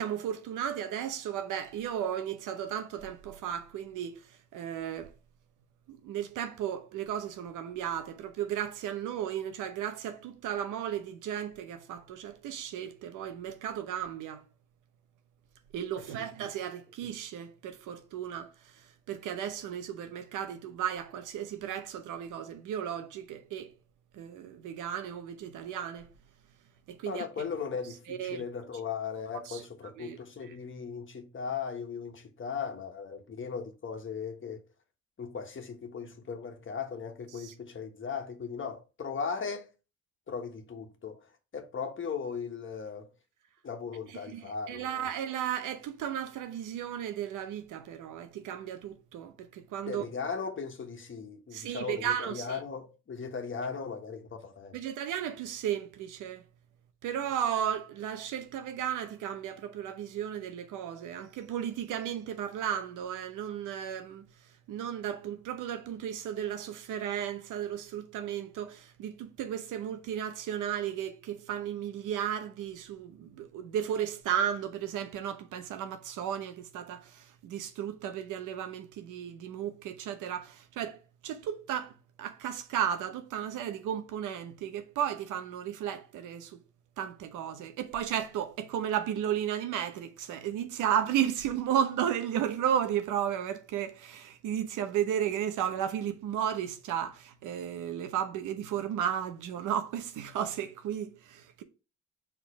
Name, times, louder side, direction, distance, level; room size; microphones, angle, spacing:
voice 1, 0.0-4.2 4.5-5.1 5.9-14.4 15.7-18.5 19.1-23.7 24.1-26.1 26.9-27.2 28.1-28.4 29.5-29.6 30.0-30.5 37.4-37.5 44.1-50.0 51.5-52.6 54.7-56.4 57.0-64.2 64.7-81.0 81.2-86.6 87.0-101.6, right 9 dB, 85° right, 0.9 m, -34 dB
voice 2, 15.9-16.3 27.1-34.6 35.2-39.7 40.3-41.2 41.5-43.1 43.6-45.1 49.8-54.8, left 6 dB, 40° left, 1.4 m, -38 dB
5.0 x 3.8 x 5.7 m
cardioid pair, 90°, 30 cm